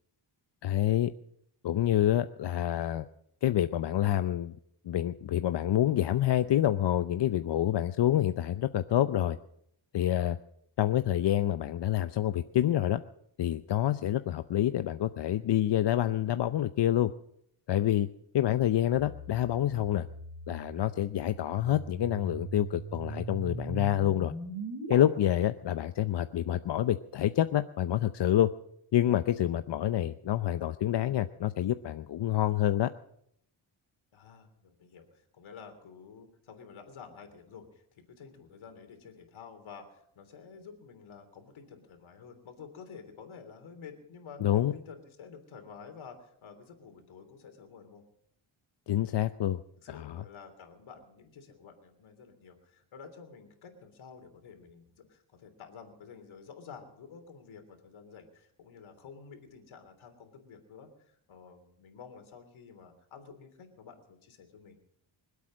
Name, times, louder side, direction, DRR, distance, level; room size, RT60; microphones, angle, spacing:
voice 1, 0.6-1.1 1.6-3.1 3.4-4.5 4.8-9.4 9.9-10.4 10.8-13.0 13.4-17.1 17.7-18.1 18.3-20.1 20.5-24.3 24.9-28.5 28.9-32.9 44.4-44.7 48.9-49.6 49.9-50.2, left 12 dB, 60° left, 11 dB, 0.7 m, -27 dB
sound 1, 19.0-24.9, right 2 dB, 35° right, 5.2 m, -41 dB
voice 2, 34.1-44.5 44.7-48.0 49.8-64.8, left 6 dB, 75° left, 6 dB, 3.4 m, -50 dB
25.0 x 8.4 x 6.3 m, 0.71 s
cardioid pair, 80°, 48 cm